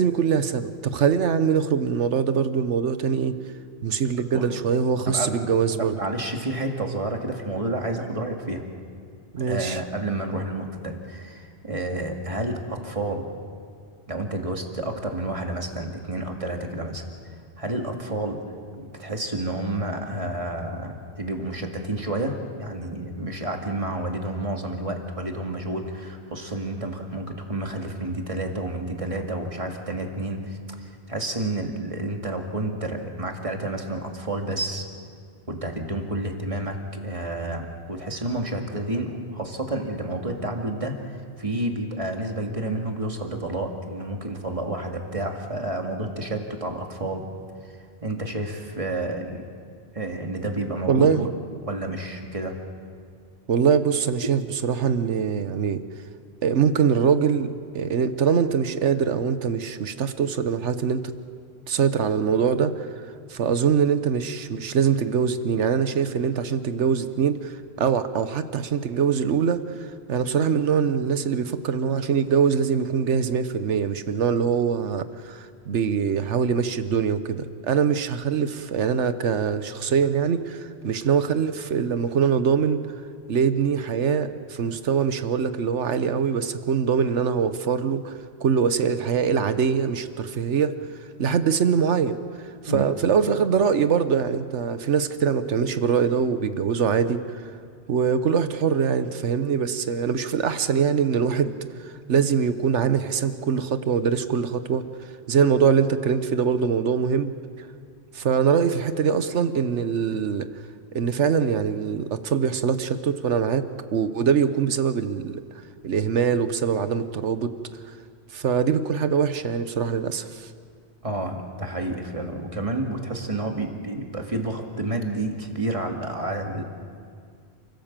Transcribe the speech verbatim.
لازم يكون لها سبب. طب خلينا يا عم نخرج من الموضوع ده برضو الموضوع تاني ايه مثير للجدل شوية، وهو طب خاص قبل بالجواز طب برضو. معلش، في حته صغيره كده في الموضوع ده عايز اخد رايك فيها. ماشي. آه قبل ما نروح للنقطه التانيه، آه هل الاطفال، لو انت اتجوزت اكتر من واحده مثلا اتنين او تلاته كده مثلا، هل الاطفال بتحس ان هم آه بيبقوا مشتتين شويه؟ يعني مش قاعدين مع والدهم معظم الوقت، والدهم مشغول، خصوصا ان انت مخ- ممكن تكون مخلف من دي تلاته ومن دي تلاته ومش عارف التانيه اتنين. تحس ان ال- انت لو كنت معاك تلاته مثلا اطفال بس، وانت هتديهم كل اهتمامك، آه وتحس ان هم مش هتلاقين، خاصة ان موضوع التعدد ده فيه بيبقى نسبة كبيرة منهم بيوصل لطلاق، ان ممكن يطلق واحدة بتاع، فموضوع التشتت على الاطفال، انت شايف آه آه ان ده بيبقى موجود والله ولا مش كده؟ والله بص انا شايف بصراحة ان يعني ممكن الراجل يعني طالما انت مش قادر او انت مش مش هتعرف توصل لمرحلة ان انت تسيطر على الموضوع ده، فاظن ان انت مش مش لازم تتجوز اتنين. يعني انا شايف ان انت عشان تتجوز اتنين او او حتى عشان تتجوز الاولى، انا بصراحة من نوع الناس اللي بيفكر ان هو عشان يتجوز لازم يكون جاهز مية في المية، مش من النوع اللي هو بيحاول يمشي الدنيا وكده. انا مش هخلف يعني انا كشخصيا يعني مش ناوي اخلف الا لما اكون انا ضامن لابني حياة في مستوى مش هقول لك اللي هو عالي قوي، بس اكون ضامن ان انا هوفر له كل وسائل الحياة العادية مش الترفيهية لحد سن معين. ففي الاول وفي الاخر ده رأيي برضه، يعني انت في ناس كتير ما بتعملش بالرأي ده وبيتجوزوا عادي، وكل واحد حر يعني انت فاهمني. بس انا بشوف الاحسن يعني ان الواحد لازم يكون عامل حساب كل خطوة ودارس كل خطوة، زي الموضوع اللي انت اتكلمت فيه ده برضه موضوع مهم. فانا رايي في الحته دي اصلا ان ال... ان فعلا يعني الاطفال بيحصل لها تشتت، وانا معاك، و... وده بيكون بسبب ال... الاهمال وبسبب عدم الترابط، فدي بتكون حاجه وحشه يعني بصراحه للاسف. اه ده حقيقي فعلا، وكمان بتحس ان هو بي- بيبقى فيه ضغط مادي كبير على على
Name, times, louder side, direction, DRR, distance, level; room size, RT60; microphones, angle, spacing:
voice 1, 0.0-3.3 3.8-6.0 9.3-9.8 50.9-51.2 53.5-55.8 56.4-61.0 61.7-82.8 83.3-90.7 91.2-97.4 97.9-107.7 108.1-110.5 110.9-115.4 115.8-117.5 117.9-118.0 118.3-120.5, right 7 dB, 85° right, 11 dB, 1.3 m, -23 dB
voice 2, 6.0-8.7 9.5-13.3 14.1-17.0 17.6-34.9 35.5-47.3 47.6-47.7 48.0-49.4 49.9-51.3 51.7-52.6 54.2-54.4 92.7-92.9 121.0-126.6, right 1 dB, 30° right, 2 dB, 2.2 m, -30 dB
29.0 x 16.0 x 7.5 m, 2.2 s
omnidirectional pair, 1.2 m